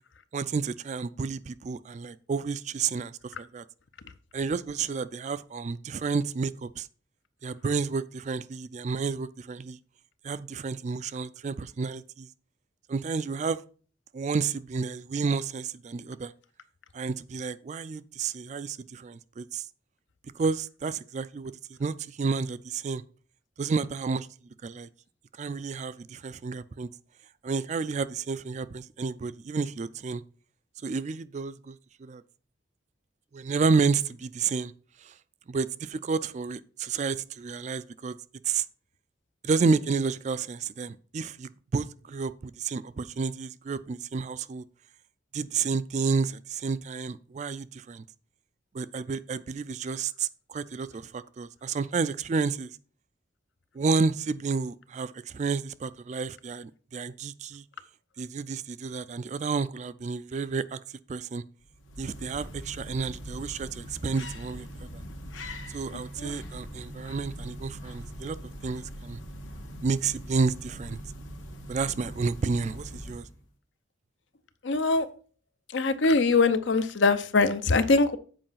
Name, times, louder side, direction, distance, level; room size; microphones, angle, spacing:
voice 1, 0.3-3.6 4.3-6.9 7.4-9.8 10.2-12.3 12.9-13.6 14.1-16.3 16.9-19.7 20.4-21.5 21.8-23.0 23.6-24.3 24.6-24.9 25.4-26.9 27.4-30.2 30.8-31.7 32.0-32.2 33.3-34.7 35.0-35.1 35.5-38.1 38.4-38.6 39.4-44.6 45.3-48.0 48.7-52.7 53.7-57.6 58.2-60.8 61.1-61.4 62.0-64.7 65.7-68.4 68.6-69.2 69.8-71.0 71.7-73.3, right 4 dB, 35° right, 0.3 m, -30 dB
sound 1, 61.6-73.5, equal, 90° left, 1.5 m, -42 dB
voice 2, 74.6-75.1 75.7-78.2, left 3 dB, 70° left, 0.7 m, -22 dB
7.7 x 4.7 x 5.6 m
head